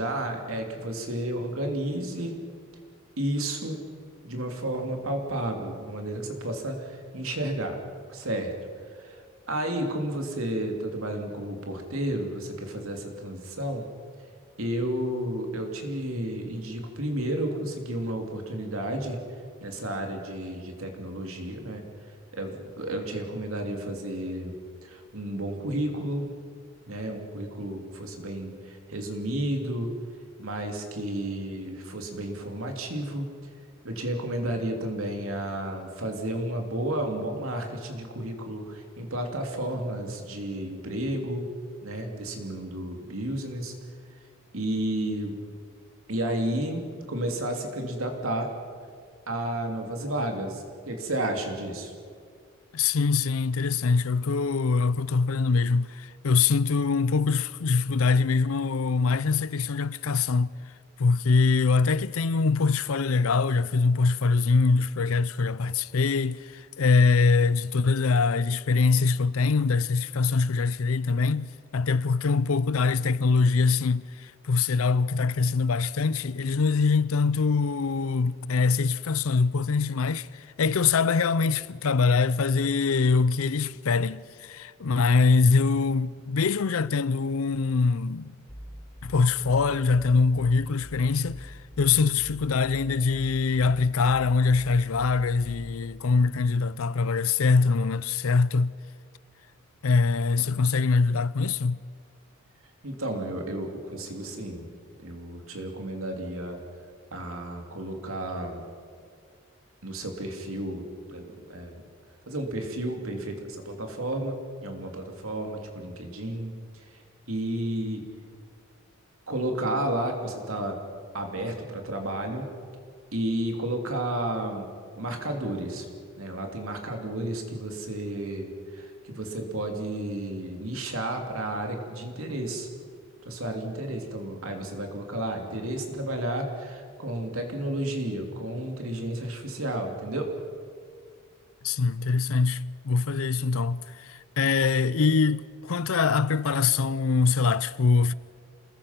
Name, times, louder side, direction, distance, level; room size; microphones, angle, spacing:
voice 1, 0.0-2.3 3.2-3.8 4.2-7.8 8.1-8.5 8.8-13.8 14.6-19.2 19.6-26.3 26.9-29.9 30.4-33.3 33.8-41.5 41.8-43.7 44.5-45.4 46.1-48.5 49.3-51.9 102.8-104.7 105.0-106.6 107.1-108.7 109.8-111.8 112.3-117.0 117.3-118.1 119.3-120.8 121.1-122.4 123.1-124.7 125.0-125.8 126.2-132.7 133.2-140.3, right 1 dB, 90° right, 2.9 m, -32 dB
voice 2, 52.7-60.6 61.0-88.3 89.0-98.7 99.8-101.8 141.6-148.1, left 4 dB, 90° left, 0.6 m, -23 dB
sound 1, 88.5-95.8, equal, 30° left, 4.1 m, -45 dB
27.5 x 20.5 x 5.9 m
head